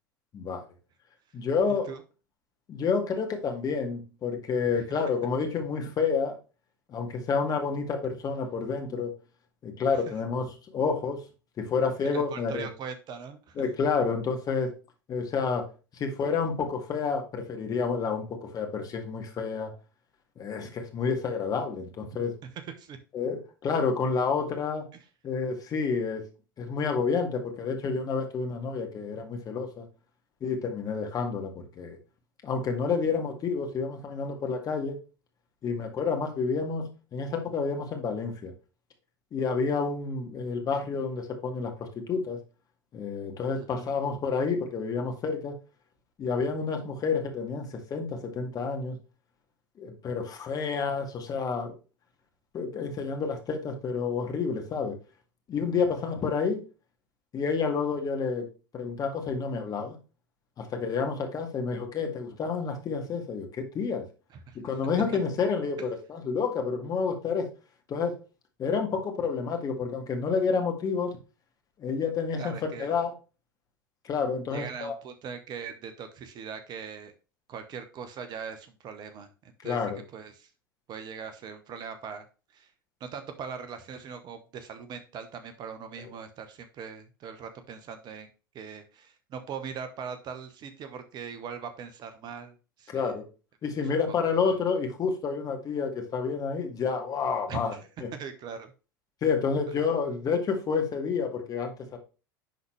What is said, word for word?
Vale. ¿Y Yo, tú? yo creo que también, porque claro, como he dicho, es muy fea, aunque sea una bonita persona por dentro, eh, claro, tenemos ojos, si fuera El ciego me daría... envoltorio cuenta, ¿no? Eh, claro, entonces, o sea, si fuera un poco fea, preferiría la un poco fea, pero si es muy fea, es que es muy desagradable. Entonces, Sí. eh, claro, con la otra, eh, sí, es, es muy agobiante, porque de hecho yo una vez tuve una novia que era muy celosa y terminé dejándola, porque aunque no le diera motivos, íbamos caminando por la calle y me acuerdo, además vivíamos, en esa época vivíamos en Valencia y había un, el barrio donde se ponen las prostitutas. Eh, entonces Ujú. pasábamos por ahí porque vivíamos cerca y habían unas mujeres que tenían sesenta setenta años, eh, pero feas, o sea, enseñando las tetas, pero horrible, ¿sabes? Y un día pasamos por ahí y ella luego yo le preguntaba cosas y no me hablaba. Hasta que llegamos a casa y me dijo, ¿qué? ¿Te gustaban las tías esas? Y yo, ¿qué tías? Y cuando me dijo quiénes eran, le digo, pero estás loca, pero ¿cómo me va a gustar eso? Entonces, era un poco problemático, porque aunque no le diera motivos, ella tenía esa Claro, es que enfermedad, claro, entonces, llegan a un punto en que de toxicidad que cualquier cosa ya es un problema. Entonces sí que claro, pues puede llegar a ser un problema para, no tanto para la relación, sino como de salud mental también para uno mismo, estar siempre todo el rato pensando en que no puedo mirar para tal sitio porque igual va a pensar mal. Sí, claro. Y si es un miras para el poco mal. otro y justo hay una tía que está bien ahí, ya, wow, madre mía. Claro. Sí, entonces yo, de hecho fue ese día, porque antes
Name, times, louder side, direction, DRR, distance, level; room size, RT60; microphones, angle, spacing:
voice 1, 0.3-0.6 1.3-1.9 2.7-6.4 6.9-9.1 9.6-11.2 11.6-12.7 13.6-14.7 15.1-15.7 16.0-19.7 20.4-22.3 23.1-24.9 25.2-26.2 26.6-29.8 30.4-32.0 32.4-35.0 35.6-38.5 39.3-42.4 42.9-45.6 46.2-49.0 49.8-51.7 52.5-55.0 55.5-56.6 57.3-58.5 58.7-60.0 60.6-64.0 64.6-67.5 67.9-68.2 68.6-71.1 71.8-73.1 74.0-75.0 79.6-80.0 92.9-93.3 93.6-97.7 98.0-98.1 99.2-102.0, left 5 dB, 35° left, 3 dB, 2.0 m, -29 dB
voice 2, 1.7-2.0 4.7-4.8 9.9-10.0 12.0-13.6 22.6-23.0 43.6-43.9 64.5-64.6 72.3-72.9 74.5-77.1 77.5-80.5 80.9-82.2 82.5-82.7 83.0-88.3 88.5-93.1 94.1-94.2 94.4-94.6 97.5-97.8 98.1-98.7, right 6 dB, 40° right, 9 dB, 1.1 m, -41 dB
10.5 x 4.0 x 3.2 m, 0.32 s
figure-of-eight pair, 75°, 11 cm